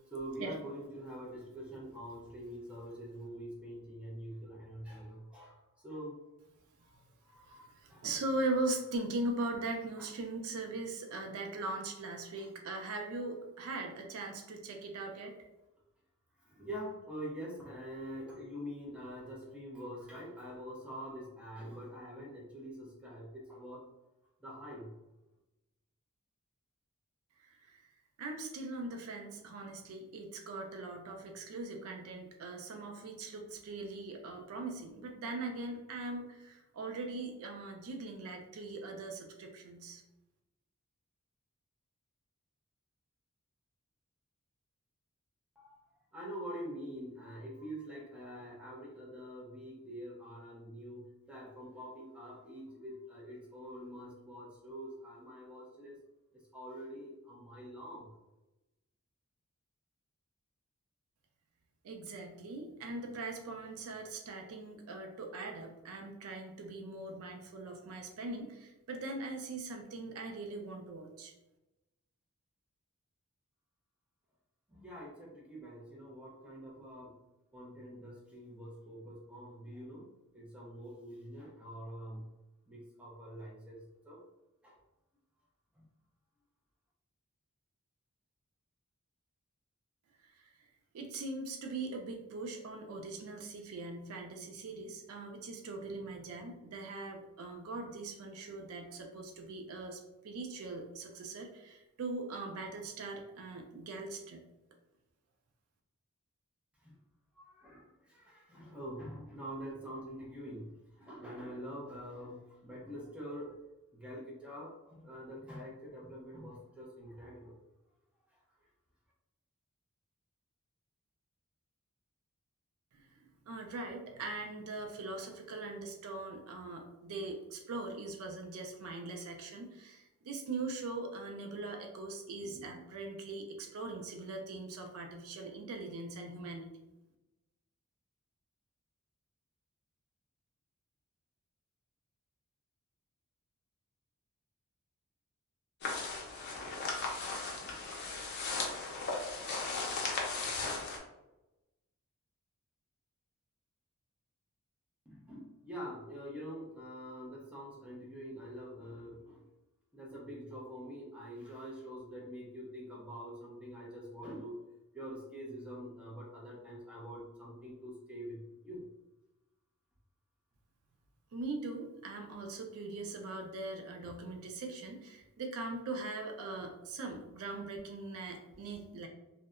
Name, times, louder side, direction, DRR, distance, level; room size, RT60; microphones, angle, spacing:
voice 1, 0.1-6.2 6.9-7.0 7.3-8.1 10.0-10.1 12.4-12.5 16.5-23.8 24.4-24.9 45.6-45.8 46.1-51.0 51.3-56.0 56.5-58.1 74.7-77.1 77.5-80.1 80.3-82.3 82.7-84.2 84.6-84.8 85.8-85.9 106.8-106.9 107.4-113.5 113.9-117.6 155.1-159.4 159.9-164.6 164.9-168.8, equal, 5° right, -4 dB, 0.5 m, -45 dB
voice 2, 7.4-15.3 27.4-27.9 28.2-40.0 61.8-71.3 90.3-90.4 90.9-104.4 122.9-136.7 171.3-179.1, right 2 dB, 70° right, 3 dB, 0.4 m, -41 dB
sound 1, 145.8-151.0, left 3 dB, 50° left, 0.5 m, -37 dB
2.7 x 2.1 x 2.4 m, 0.99 s
head